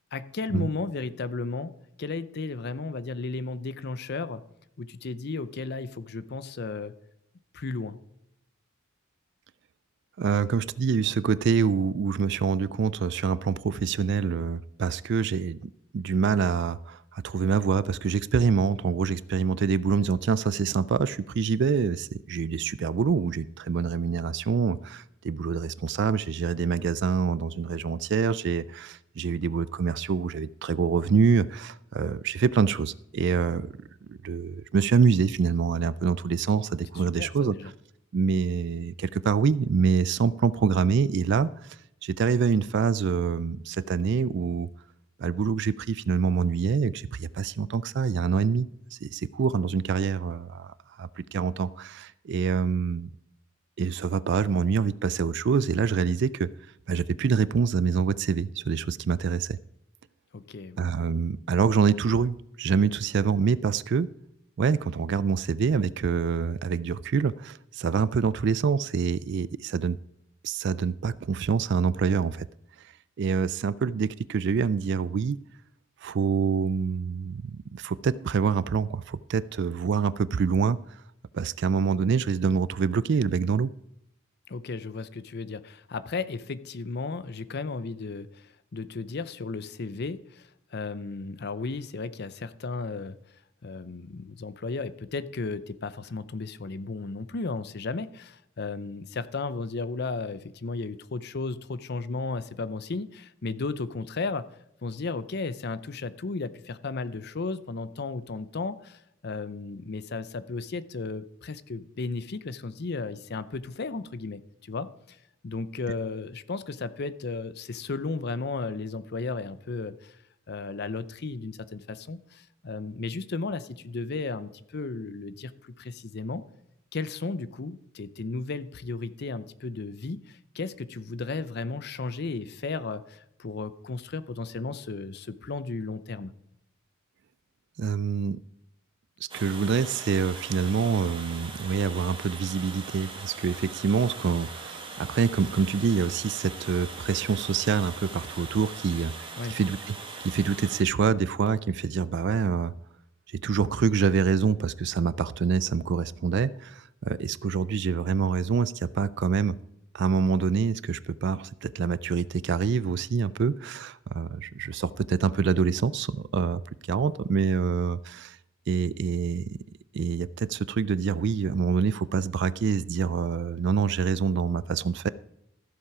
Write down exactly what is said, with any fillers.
À quel Mmh. moment véritablement, quel a été vraiment, on va dire, l'élément déclencheur où tu t'es dit: «OK, là, il faut que je pense, heu, plus loin»? Heu, comme je te dis, il y a eu ce côté où où je me suis rendu compte, heu, sur un plan professionnel, heu, parce que j'ai du mal à à trouver ma voie, parce que j'expérimente. En gros, j'expérimentais des boulots en me disant: «Tiens, ça c'est sympa, je suis pris, j'y vais». C'est j'ai eu des super boulots où j'ai eu une très bonne rémunération, des boulots de responsable. J'ai géré des magasins dans une région entière. J'ai j'ai eu des boulots de commerciaux où j'avais de très gros revenus. Heu, j'ai fait plein de choses et heu, le je me suis amusé finalement à aller un peu dans tous les sens, à C'est découvrir des super ça choses. déjà. Mais quelque part oui, mais sans plan programmé et là, j'étais arrivé à une phase, hem, cette année où, bah, le boulot que j'ai pris finalement m'ennuyait et que j'ai pris il y a pas si longtemps que ça, il y a un an et demi. C'est c'est court, hein, dans une carrière, heu, à à plus de quarante ans et hem et ça va pas, je m'ennuie, envie de passer à autre chose et là, je réalisais que, bah, j'avais plus de réponse à mes envois de C V sur des choses qui m'intéressaient. OK, oui. Hem, alors que j'en ai toujours eu. J'ai jamais eu de souci avant, mais parce que, ouais, quand on regarde mon C V avec, heu, avec du recul, ça va un peu dans tous les sens et et et ça donne ça donne pas confiance à un employeur, en fait et heu, c'est un peu le déclic que j'ai eu à me dire: «Oui, faut, mmh, faut peut-être prévoir un plan, quoi. Faut peut-être, heu, voir un peu plus loin parce qu'à un moment donné, je risque de me retrouver bloqué, le bec dans l'eau». OK, je vois ce que tu veux dire. Après, effectivement, j'ai quand même envie de de te dire sur le C V, hem, alors oui, c'est vrai qu'il y a certains, heu, hem, employeurs et peut-être que tu es pas forcément tombé sur les bons non plus, hein, on sait jamais. Hem, certains vont se dire: «Ouh là, effectivement, il y a eu trop de choses, trop de changements, ah, c'est pas bon signe». Mais d'autres, au contraire, vont se dire: «OK, c'est un touche à tout, il a pu faire pas mal de choses pendant tant ou tant de temps». Hem, mais ça ça peut aussi être, heu, presque bénéfique parce qu'on se dit, heu: «Il sait un peu tout faire» entre guillemets, tu vois? Donc heu, je pense que ça peut être, heu, c'est selon vraiment, heu, les employeurs et un peu, heu heu, la loterie d'une certaine façon. Hem, mais justement là, si tu devais un petit peu le le dire plus précisément, quelles sont du coup tes tes nouvelles priorités un petit peu de vie? Qu'est-ce que tu voudrais vraiment changer et faire, heu, pour, heu, construire potentiellement ce ce plan du long terme? Hem, ce que je voudrais, c'est, heu, finalement, hem, oui, avoir un peu de visibilité parce qu'effectivement, ce qu'on après, comme comme tu dis, il y a aussi cette, heu, pression sociale un peu partout autour qui, heu, qui Ouais. fait douter qui fait douter de ses choix des fois, qui me fait dire: «Bah, ouais, heu, j'ai toujours cru que j'avais raison parce que ça m'appartenait, ça me correspondait. Heu, est-ce qu'aujourd'hui j'ai vraiment raison? Est-ce qu'il y a pas quand même, à un moment donné, est-ce que je peux pas» c'est peut-être la maturité qui arrive aussi un peu, heu, je je sors peut-être un peu de l'adolescence, heu, à plus de quarante, mais heu et et et il y a peut-être ce truc de dire: «Oui, à un moment donné, il faut pas se braquer et se dire, heu: "Non, non, j'ai raison dans ma façon de faire"».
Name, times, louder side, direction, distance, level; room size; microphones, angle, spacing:
voice 1, 0.1-4.4 4.8-6.9 7.5-8.0 37.2-37.7 60.3-60.9 84.5-93.2 93.6-104.4 104.8-115.2 115.4-120.2 120.5-126.4 126.9-136.3 149.4-149.6, left 3 dB, 55° left, 0.6 m, -34 dB
voice 2, 10.2-33.7 34.1-37.5 38.1-41.5 42.0-44.7 45.2-53.1 53.8-56.5 56.9-59.6 60.8-64.1 64.6-70.0 70.4-72.5 73.2-75.4 76.0-80.8 81.3-83.7 137.8-138.4 139.3-149.9 150.2-152.7 153.4-159.6 159.9-166.6 166.9-168.4 168.7-169.6 169.9-175.1, right 6 dB, 55° right, 0.3 m, -26 dB
Water, 139.3-150.8, right 4 dB, 25° right, 1.6 m, -41 dB
14.0 x 7.4 x 4.8 m
head